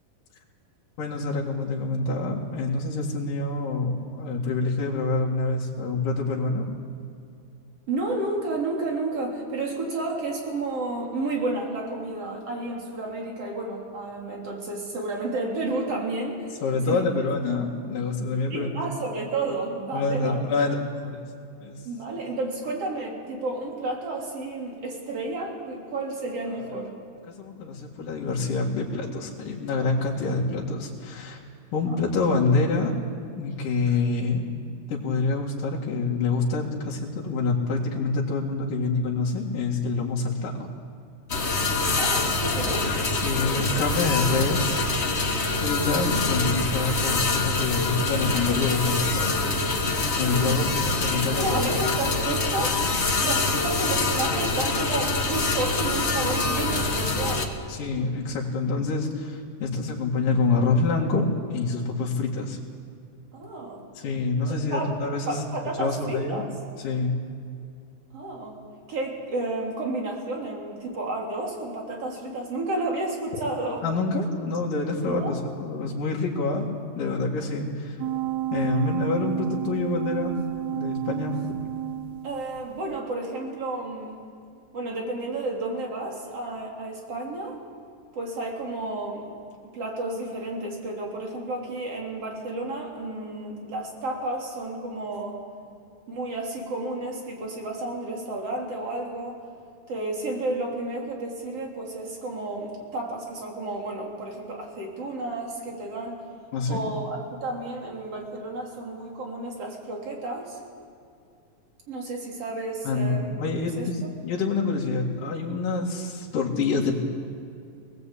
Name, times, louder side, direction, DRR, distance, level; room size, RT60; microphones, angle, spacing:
voice 1, 1.0-6.7 16.6-18.9 19.9-21.2 21.6-21.8 27.3-31.4 31.7-32.9 33.4-34.5 34.9-40.7 43.1-44.9 45.6-49.4 50.2-51.8 57.7-62.6 64.0-65.4 65.8-66.4 66.8-67.2 73.8-76.7 77.0-78.0 78.5-80.3 80.7-81.4 106.5-106.8 112.9-116.9, left 3 dB, 75° left, -3 dB, 3.6 m, -26 dB
voice 2, 7.9-16.5 16.9-17.0 18.5-20.4 21.8-26.9 31.8-32.0 42.0-43.0 50.3-50.7 51.3-52.8 53.2-57.5 63.3-63.9 64.5-66.5 68.1-68.6 68.9-73.8 75.0-75.3 82.2-84.2 84.7-87.6 88.1-89.3 89.7-95.4 96.1-99.4 99.9-106.2 106.7-110.6 111.9-113.3 113.8-114.1, right 2 dB, 45° right, -1 dB, 4.3 m, -31 dB
sound 1, 41.3-57.4, left 3 dB, 40° left, 1.0 m, -25 dB
sound 2, 78.0-82.6 83.0-83.1, right 13 dB, 80° right, 1.6 m, -30 dB
24.0 x 19.0 x 8.3 m, 2.5 s
omnidirectional pair, 3.8 m